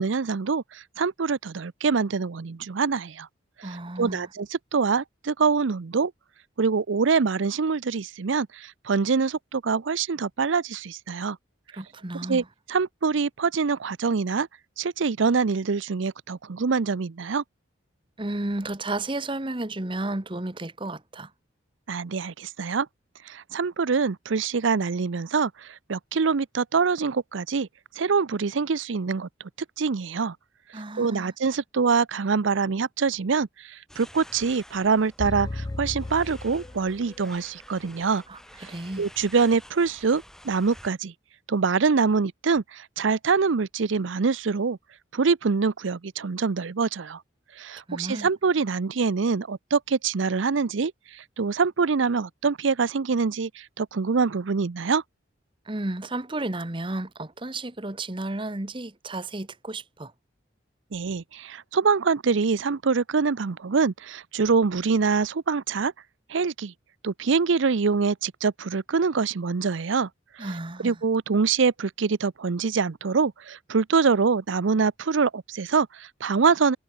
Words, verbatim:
현상도 산불을 더 넓게 만드는 원인 중 하나예요. 또 아. 낮은 습도와 뜨거운 온도, 그리고 오래 마른 식물들이 있으면 번지는 속도가 훨씬 더 빨라질 수 있어요. 혹시 그렇구나. 산불이 퍼지는 과정이나 실제 일어난 일들 중에 더 궁금한 점이 있나요? 음 더 자세히 설명해 주면 도움이 될 것 같아. 아, 네, 알겠어요. 산불은 불씨가 날리면서 몇 킬로미터 떨어진 곳까지 새로운 불이 생길 수 있는 것도 특징이에요. 또 아. 낮은 습도와 강한 바람이 합쳐지면 불꽃이 바람을 따라 훨씬 빠르고 멀리 이동할 수 있거든요. 아 그래. 또 주변의 풀숲, 나뭇가지, 또 마른 나뭇잎 등 잘 타는 물질이 많을수록 불이 붙는 구역이 점점 넓어져요. 혹시 정말? 산불이 난 뒤에는 어떻게 진화를 하는지, 또 산불이 나면 어떤 피해가 생기는지 더 궁금한 부분이 있나요? 음 산불이 나면 어떤 식으로 진화를 하는지 자세히 듣고 싶어. 네. 소방관들이 산불을 끄는 방법은 주로 물이나 소방차, 헬기, 또 비행기를 이용해 직접 불을 끄는 것이 먼저예요. 아. 그리고 동시에 불길이 더 번지지 않도록 불도저로 나무나 풀을 없애서 방화선을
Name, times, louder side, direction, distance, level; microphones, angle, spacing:
voice 1, 0.0-3.3 3.6-3.7 4.0-6.1 6.6-11.4 12.3-12.4 12.7-14.5 14.8-17.4 21.9-22.9 23.3-27.7 28.0-29.3 29.8-30.4 31.0-38.2 39.0-41.1 41.5-44.8 45.1-47.2 47.6-55.0 60.9-65.9 66.3-66.7 67.0-70.1 70.4-70.5 70.8-76.8, right 5 dB, 75° right, 0.6 m, -25 dB
voice 2, 3.6-4.3 11.7-12.5 18.2-21.3 30.7-31.3 38.3-39.0 47.9-48.3 55.7-60.1 70.4-71.0, right 2 dB, 25° right, 1.1 m, -33 dB
sound 1, 33.9-40.9, equal, 5° left, 1.9 m, -50 dB
sound 2, 35.2-37.3, left 2 dB, 20° left, 0.4 m, -34 dB
head